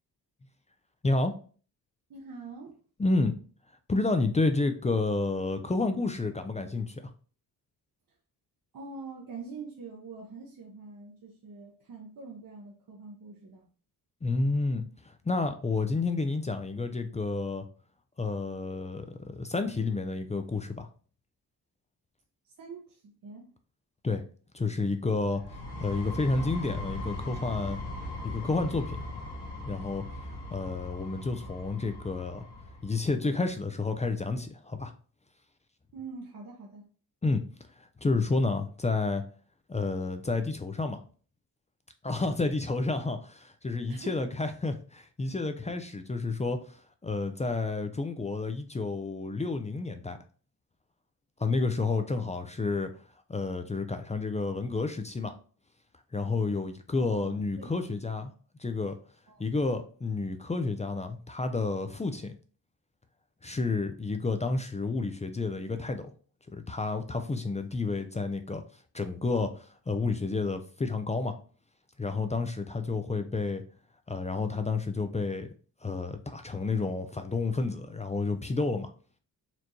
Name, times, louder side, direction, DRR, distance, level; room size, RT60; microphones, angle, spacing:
voice 1, 2.1-2.8 8.7-13.7 22.4-23.5 35.9-36.9 43.9-44.3 45.7-45.8 56.9-57.7 59.3-59.5, right 4 dB, 60° right, -1 dB, 1.0 m, -44 dB
voice 2, 3.0-3.4 3.9-7.0 14.2-14.8 15.3-17.6 18.2-20.9 24.0-24.2 24.5-25.4 25.8-27.8 28.2-29.0 29.7-30.0 30.5-32.4 32.8-34.9 37.2-37.4 38.0-39.2 39.7-41.0 42.0-50.2 51.4-52.9 53.3-55.4 56.1-58.3 58.6-59.0 59.4-62.3 63.4-66.1 66.5-68.6 68.9-71.4 72.0-73.6 74.1-75.5 75.8-78.9, left 3 dB, 20° left, 7 dB, 0.4 m, -30 dB
sound 1, 25.3-33.0, left 2 dB, 85° left, 1.1 m, -39 dB
4.3 x 2.6 x 3.0 m, 0.40 s
cardioid pair, 75°, 39 cm